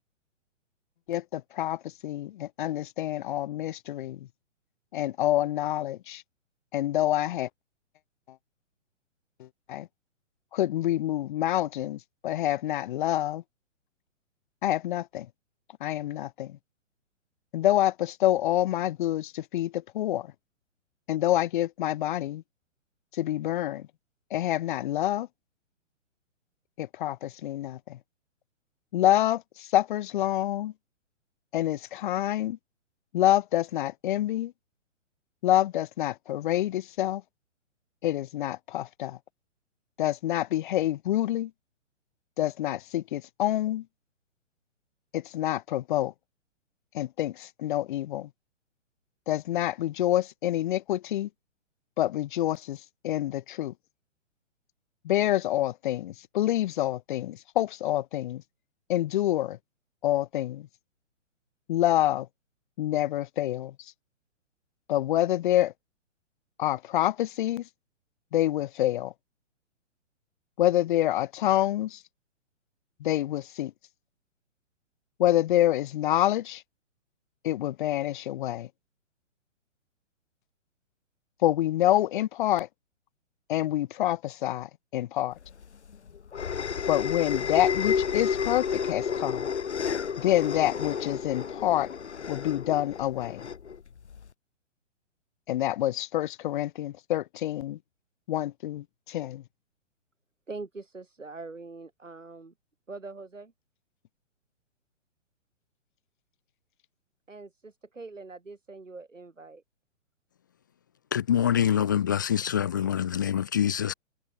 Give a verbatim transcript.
gift of prophecy and understand all mysteries and all knowledge. And though I had I couldn't remove mountains, but have not love, I have nothing. I am nothing. And though I bestow all my goods to feed the poor, and though I give my body to be burned, and have not love, it profits me nothing. Love suffers long and is kind. Love does not envy. Love does not parade itself. It is not puffed up, does not behave rudely, does not seek its own. It's not provoked and thinks no evil, does not rejoice in iniquity, but rejoices in the truth, bears all things, believes all things, hopes all things, endure all things. Love never fails. But whether there are prophecies, they will fail. Whether there are tongues, they will cease. Whether there is knowledge, it will vanish away. For we know in part, and we prophesy in part. But when that which is perfect has come, then that which is in part will be done away. And that was First Corinthians thirteen, one through ten. Thank you, Sister Irene. Um, Brother Jose and Sister Caitlin, I did send you an invite. Good morning, love and blessings to everyone in the name of Jesus.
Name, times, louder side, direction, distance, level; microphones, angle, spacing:
voice 1, 1.1-4.3 4.9-6.2 6.7-7.5 9.4-9.9 10.5-13.4 14.6-15.3 15.8-16.6 17.5-20.3 21.1-22.4 23.1-23.9 24.3-25.3 26.8-28.0 28.9-30.7 31.5-32.6 33.1-34.5 35.4-37.2 38.0-39.2 40.0-41.5 42.4-43.8 45.1-46.1 46.9-48.3 49.3-51.3 52.0-53.7 55.0-58.4 58.9-59.6 60.0-60.7 61.7-62.3 62.8-63.7 64.9-65.7 66.6-67.7 68.3-69.1 70.6-72.0 73.0-73.7 75.2-76.6 77.4-78.7 81.4-82.7 83.5-85.3 86.9-89.5 90.2-91.9 92.3-93.4 95.5-97.8 98.3-99.4, left 13 dB, 40° left, 2.5 m, -27 dB
sound 1, 85.5-94.3, left 7 dB, 60° left, 2.5 m, -31 dB
voice 2, 100.5-102.5 102.9-103.5 107.3-109.6, right 3 dB, 80° right, 6.6 m, -43 dB
voice 3, 111.1-113.9, left 9 dB, 15° left, 0.4 m, -25 dB
figure-of-eight pair, 125°, 38 cm